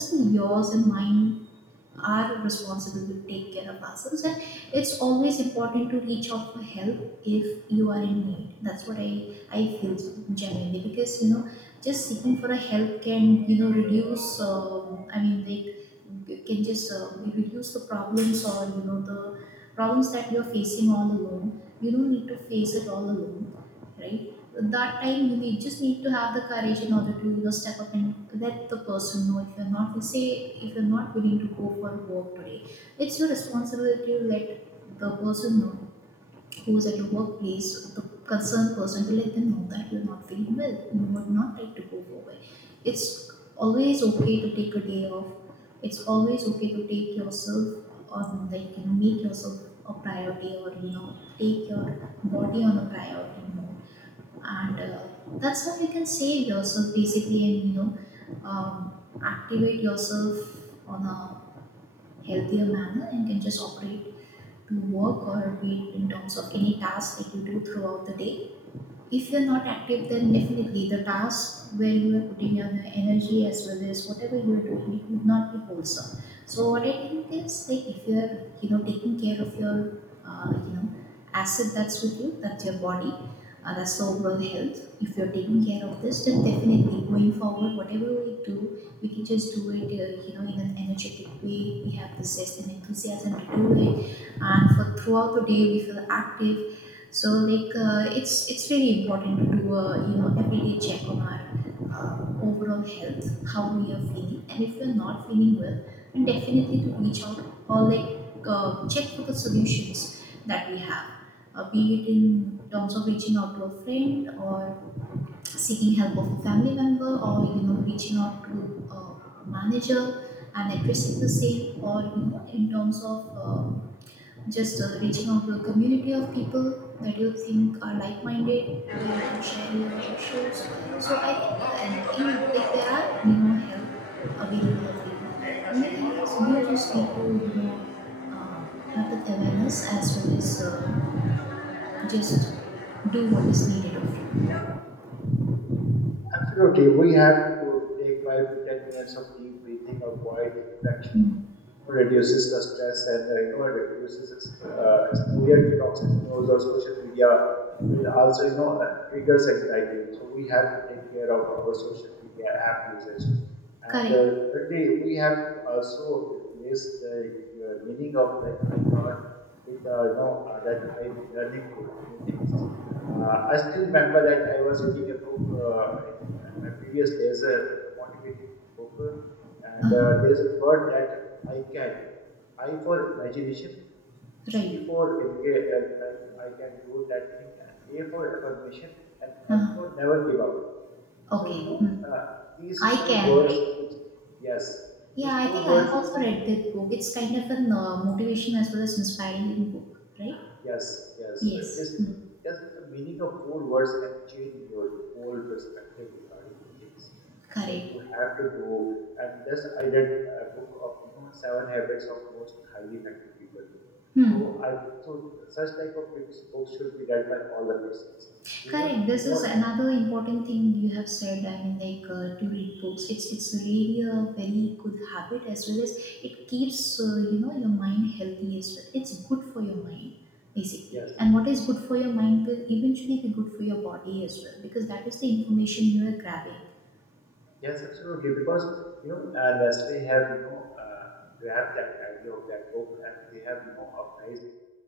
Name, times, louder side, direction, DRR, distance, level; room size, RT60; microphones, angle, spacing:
voice 1, 0.0-1.3 2.0-7.0 7.2-9.2 9.5-11.5 11.8-15.6 16.1-19.3 19.8-21.5 21.8-23.5 24.0-24.2 24.5-34.4 35.0-35.9 36.7-37.8 38.3-42.2 42.8-43.1 43.6-45.2 45.9-47.7 48.1-49.5 49.9-51.9 52.2-53.8 54.4-57.9 58.3-60.4 60.9-61.4 62.2-64.0 64.7-68.3 69.1-79.9 80.2-81.0 81.3-83.1 83.6-84.7 85.0-88.7 89.0-91.1 91.4-105.8 106.1-108.1 108.4-111.1 111.5-119.1 119.4-120.1 120.5-123.8 124.5-133.9 134.3-135.3 135.7-137.8 138.3-138.7 138.9-141.3 142.0-142.5 143.0-144.8 145.0-146.5 151.1-151.4 154.6-154.9 155.3-155.7 156.0-156.5 157.8-158.1 159.2-159.3 163.2-163.4 163.9-164.1 168.6-169.1 170.7-170.9 172.0-173.4 174.8-174.9 175.4-175.5 176.2-176.7 179.8-180.2 184.5-184.7 189.5-189.7 191.3-191.9 192.8-193.5 195.2-199.8 200.2-200.3 201.4-201.7 202.0-202.1 207.5-207.8 214.2-214.5 218.4-226.1 226.5-230.1 230.6-230.8 231.2-236.6, right 1 dB, 15° right, -1 dB, 2.1 m, -26 dB
sound 1, 128.9-144.6, left 2 dB, 50° left, 4.7 m, -32 dB
voice 2, 146.3-150.5 150.8-150.9 151.9-155.9 156.2-157.5 157.9-161.9 162.4-163.2 163.8-168.5 168.9-169.1 169.7-172.2 173.1-176.1 176.6-177.6 178.0-178.3 178.8-179.1 179.6-181.1 181.5-182.0 182.6-183.6 184.6-187.2 187.9-188.7 189.2-190.5 191.4-192.2 192.6-193.5 193.7-193.9 194.4-194.8 195.2-196.3 200.3-201.9 202.4-204.9 205.1-205.6 206.0-206.4 207.7-208.8 209.2-210.5 210.7-210.9 211.2-213.0 213.5-213.7 214.3-214.7 215.1-215.2 215.6-216.2 216.5-217.8 218.6-218.9 219.2-219.4 230.9-231.1 237.6-238.7 239.0-241.1 241.4-244.4, right 1 dB, 25° left, 1 dB, 5.6 m, -26 dB
28.5 x 11.5 x 9.6 m, 1.2 s
head